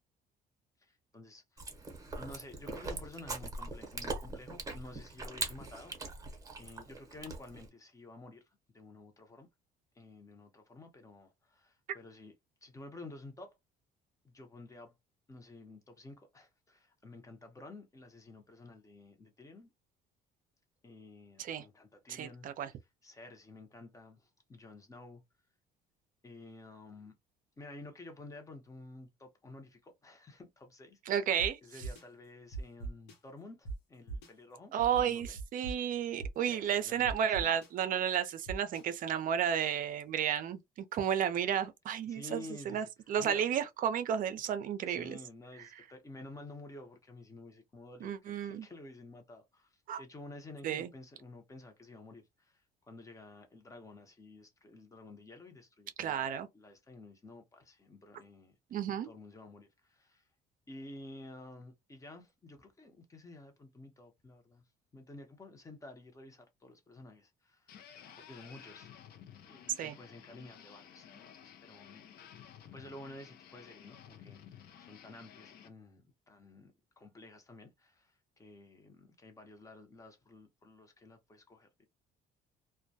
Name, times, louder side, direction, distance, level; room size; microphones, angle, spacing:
voice 1, 0.8-1.8 2.2-5.9 6.6-9.5 9.9-12.3 12.6-13.6 14.2-15.0 15.3-19.7 20.8-22.5 23.0-25.2 26.2-27.2 27.6-31.0 31.6-35.4 36.5-37.6 42.1-42.9 43.2-43.4 44.9-58.6 59.0-60.3 60.7-64.6 64.9-67.9 68.2-69.0 69.4-72.1 72.6-81.9, left 2 dB, 20° left, 0.7 m, -52 dB
Chewing mastication, 1.6-7.7, right 3 dB, 20° right, 0.8 m, -41 dB
voice 2, 22.1-22.7 31.1-31.6 34.7-40.6 40.9-45.2 48.0-48.6 49.9-50.0 50.6-50.9 56.0-56.5 58.7-59.1 69.8-70.0, right 9 dB, 55° right, 0.5 m, -32 dB
sound 1, 31.4-31.5 31.8-32.0 32.5-33.1 33.6-33.7 34.1-34.3 34.8-35.7 36.2-36.5 37.0-37.7 38.5-38.8, right 4 dB, 90° left, 0.8 m, -39 dB
sound 2, 67.7-75.7, left 9 dB, 65° left, 0.5 m, -54 dB
2.2 x 2.1 x 2.7 m
cardioid pair, 110°, 17 cm